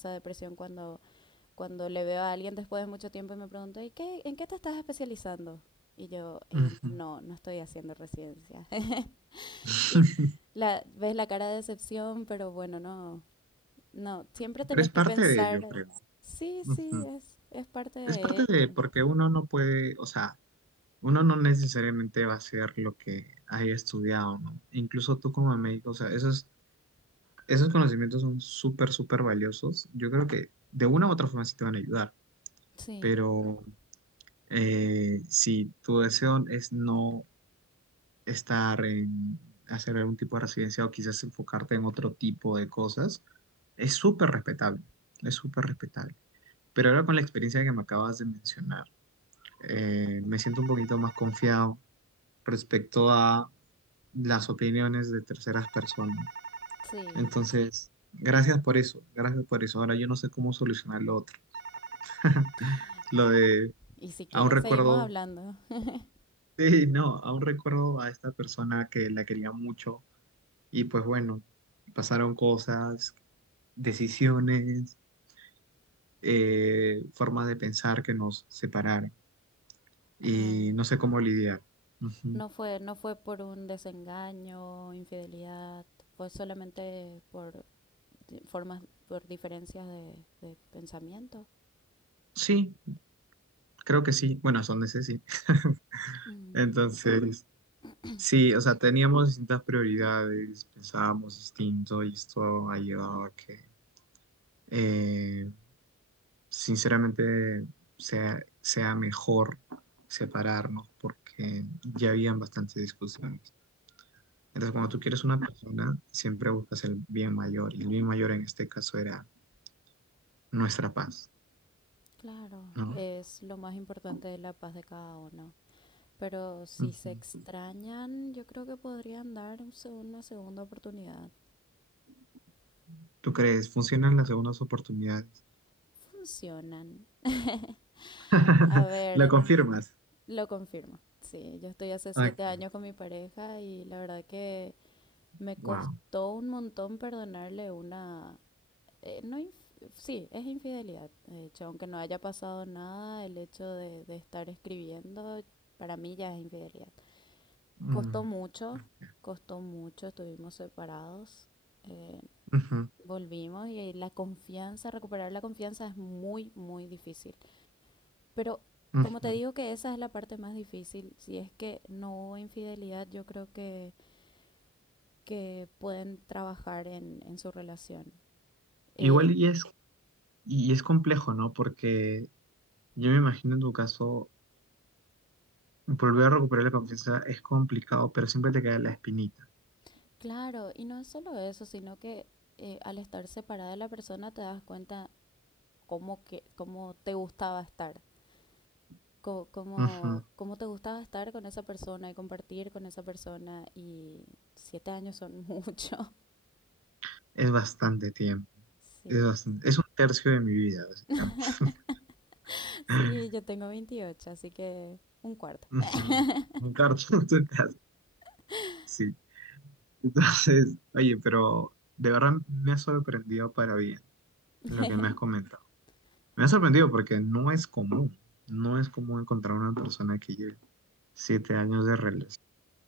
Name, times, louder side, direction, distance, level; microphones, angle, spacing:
voice 1, 0.0-5.6 6.0-10.0 10.6-13.2 13.9-15.8 16.2-17.2 17.5-18.8 32.7-33.1 56.8-57.3 62.6-63.0 64.0-66.1 80.2-80.8 82.1-85.8 86.2-87.6 88.3-91.4 96.3-96.7 97.8-98.3 114.8-115.1 122.2-131.3 136.0-138.3 138.7-139.3 140.3-144.7 145.4-145.9 146.1-148.4 149.0-149.5 149.8-155.4 155.8-157.4 157.9-158.9 159.2-161.4 161.8-162.2 163.0-167.6 168.4-168.6 169.0-173.9 175.3-178.1 179.0-179.3 189.9-192.3 192.6-195.1 195.9-198.0 199.2-204.3 204.6-206.1 209.0-209.3 211.1-212.0 212.4-215.0 215.2-216.7 218.2-219.0 224.6-225.2, left 1 dB, 20° left, 4.4 m, -39 dB
voice 2, 6.5-7.0 9.6-10.3 14.7-15.8 16.6-17.1 18.1-20.3 21.0-26.4 27.5-30.5 30.7-32.1 33.0-33.6 34.5-37.2 38.3-39.4 39.7-43.2 43.8-44.8 45.2-46.1 46.8-48.8 49.6-51.8 52.5-53.5 54.1-56.3 57.1-57.9 58.1-61.2 62.0-63.7 64.3-65.1 66.6-70.0 70.7-71.4 72.0-73.1 73.8-74.9 76.2-79.1 80.2-81.6 82.0-82.4 92.4-93.0 93.9-97.4 98.2-103.6 104.7-105.5 106.5-107.7 108.0-109.8 110.1-111.1 111.4-113.4 114.6-119.2 120.5-121.3 122.8-123.0 124.1-124.2 126.8-127.4 132.9-135.3 138.3-138.9 139.1-139.8 142.2-142.3 145.6-145.9 157.8-158.1 162.5-162.9 168.9-169.3 179.0-179.6 180.5-182.3 183.0-184.3 185.9-189.3 199.8-200.2 207.0-208.5 209.1-211.3 211.6-211.7 212.9-213.2 215.7-216.0 216.8-217.7 219.0-219.6 220.0-221.7 222.0-224.0 224.7-225.4 226.4-228.1 228.5-230.5 231.2-232.4, right 2 dB, 80° right, 2.0 m, -27 dB
sound 1, 50.4-51.5 55.5-57.5 61.5-63.5, right 4 dB, 50° right, 6.8 m, -41 dB
head